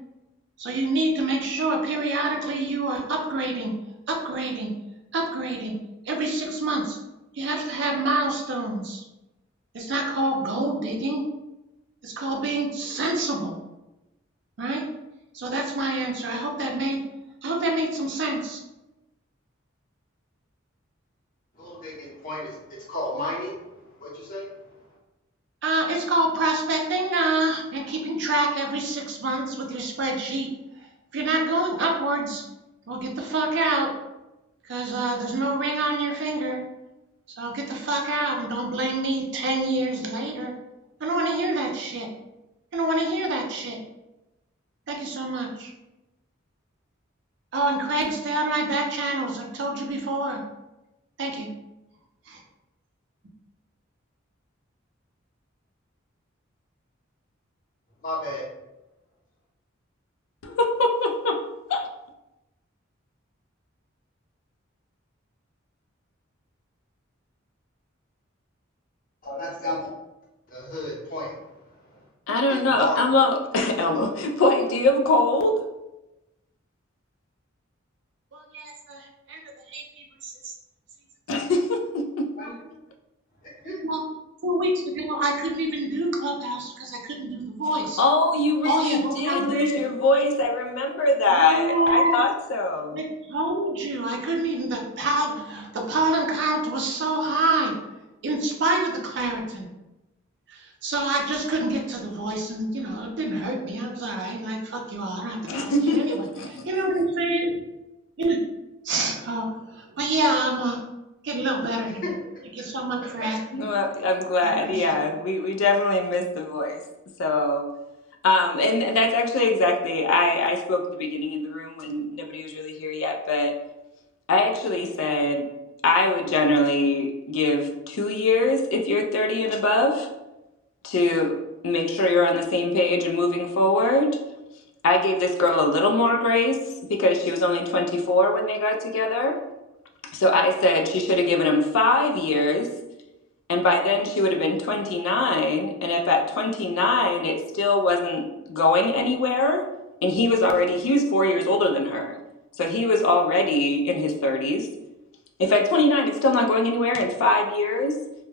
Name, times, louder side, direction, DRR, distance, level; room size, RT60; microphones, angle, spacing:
voice 1, 0.6-3.8 4.1-4.7 5.1-5.8 6.1-7.0 7.3-9.0 9.7-11.2 12.0-13.6 14.6-14.9 15.3-17.0 17.4-18.6 25.6-30.5 31.1-32.4 32.9-33.9 34.6-36.6 37.4-40.5 41.0-42.1 42.7-43.8 44.9-45.7 47.5-50.4 51.2-51.5 52.3-52.4 78.3-80.0 83.6-84.0 84.4-88.0 88.6-89.8 91.3-92.2 92.9-97.8 98.2-99.7 100.5-107.6 108.2-108.4 108.8-110.8 111.2-112.1 112.6-113.7 114.4-114.9, right 2 dB, 60° right, 1 dB, 0.5 m, -27 dB
voice 2, 21.6-24.5 58.0-58.4 69.2-69.9 70.5-71.6 71.9-72.0 72.5-73.1 82.4-82.5 83.6-83.8 112.0-112.1 113.2-113.3, left 1 dB, 40° left, -5 dB, 0.8 m, -32 dB
voice 3, 60.4-61.9 72.3-75.6 81.3-82.3 88.0-93.0 105.5-106.7 113.5-116.8 117.2-117.6 118.2-123.5 124.3-125.5 125.8-130.1 130.8-131.4 131.6-134.2 134.8-139.4 140.1-142.7 143.5-149.6 150.0-152.1 152.6-154.7 155.4-157.9, left 2 dB, 80° left, 3 dB, 0.3 m, -22 dB
2.2 x 2.1 x 3.2 m, 0.96 s
head